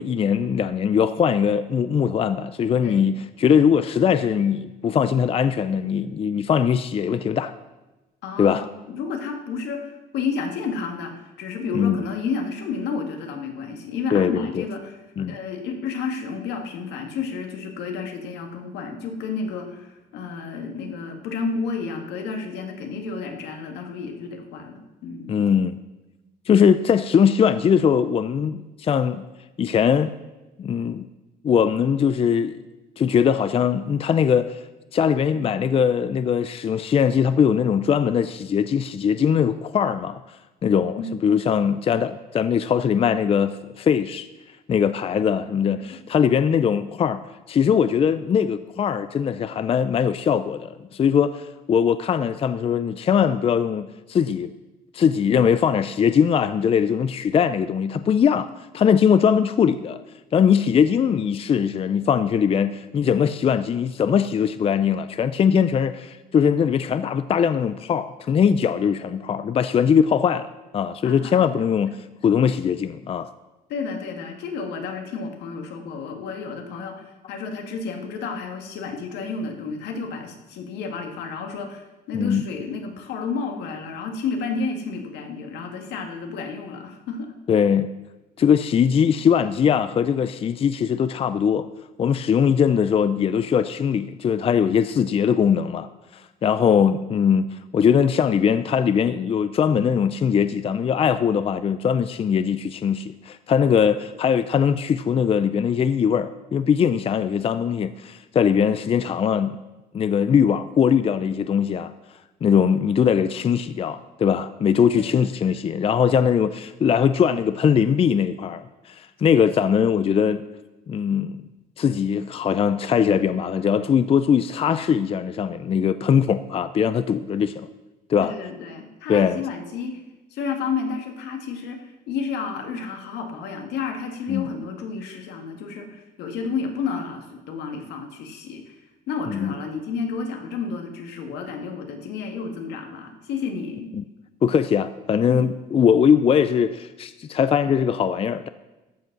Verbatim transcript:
一年两年你就要换一个木木头案板，所以说你觉得如果实在是你不放心它的安全的，你你你放进去洗也问题不大，对吧？哦，如果它不是不影响健康的，只是比如说可嗯，能影响它寿命，那我觉得倒没关系，因为案对对对，板这个嗯呃日日常使用比较频繁，确实就是隔一段时间要更换，就跟那个呃那个不粘锅一样，隔一段时间它肯定就有点粘了，到时候也就得换了。嗯嗯。就是在使用洗碗机的时候，我们像以前，嗯，我们就是就觉得好像嗯他那个家里边买那个那个使用洗碗机，它不有那种专门的洗洁精、洗洁精那个块儿嘛？那种是比如像加拿大咱们那个超市里卖那个 Fish 那个牌子啊什么的，它里边那种块儿，其实我觉得那个块儿真的是还蛮蛮有效果的。所以说我我看了他们说，你千万不要用自己自己认为放点洗洁精啊什么之类的就能取代那个东西，它不一样，它那经过专门处理的。然后你洗洁精你试一试，你放进去里边，你整个洗碗机你怎么洗都洗不干净了，全天天全是，就是那里面全大大量的那种泡，成天一搅就是全是泡，就把洗碗机给泡坏了啊！所以说千万不能用普通的洗洁精啊。对的，对的，这个我倒是听我朋友说过。我我有的朋友他说他之前不知道还有洗碗机专用的东西，他就把洗涤液往里放，然后说那个嗯。水那个泡儿都冒出来了，然后清理半天也清理不干净，然后他吓得都不敢用了。对，这个洗衣机、洗碗机啊，和这个洗衣机其实都差不多。我们使用一阵的时候，也都需要清理，就是它有一些自洁的功能嘛。然后，嗯，我觉得像里边它里边有专门的那种清洁剂，咱们要爱护的话，就是专门清洁剂去清洗。它那个还有它能去除那个里边的一些异味儿，因为毕竟你想有些脏东西在里边时间长了，那个滤网过滤掉的一些东西啊。那种你都得给它清洗掉，对吧？每周去清洗清洗，然后像那种来回转那个喷淋壁那一块儿，那个咱们我觉得，嗯，自己好像拆起来比较麻烦，只要注意多注意擦拭一下那上面那个喷孔啊，别让它堵着就行了，对吧？对对对，它的洗对，碗机虽然方便，但是它其实一是要日常好好保养，第二它其实有很嗯多注意事项的，就是有些东西也不能老都往里放去洗。那我知道嗯。了，你今天给我讲了这么多的知识，我感觉我的经验又增长了，谢谢你。不客气啊，反正我我我也是才发现这是个好玩意儿。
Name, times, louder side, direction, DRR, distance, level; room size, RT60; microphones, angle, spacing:
voice 1, 0.0-7.5 8.4-8.7 11.7-12.0 14.1-14.6 15.2-15.3 25.3-25.7 26.5-29.2 29.6-30.1 30.6-31.1 31.4-32.5 33.0-34.6 34.9-40.2 40.6-44.3 44.7-47.2 47.5-54.5 54.9-58.5 58.7-60.0 60.3-72.0 72.2-73.3 82.1-82.4 87.5-87.9 88.4-91.7 92.0-109.6 109.9-111.9 112.4-120.4 120.9-121.4 121.8-127.6 128.1-128.3 129.1-129.4 134.3-134.5 139.3-139.5 144.0-144.1 144.4-148.5, left 7 dB, 35° left, 13 dB, 0.5 m, -21 dB
voice 2, 2.8-3.2 8.2-15.0 15.3-25.4 40.9-41.1 45.7-45.9 71.0-71.3 73.7-87.3 114.9-115.3 128.2-130.0 130.3-138.8 139.1-143.9 145.3-145.5, left 5 dB, 85° left, 4 dB, 2.0 m, -31 dB
14.0 x 8.1 x 6.0 m, 1.1 s
cardioid pair, 110°, 17 cm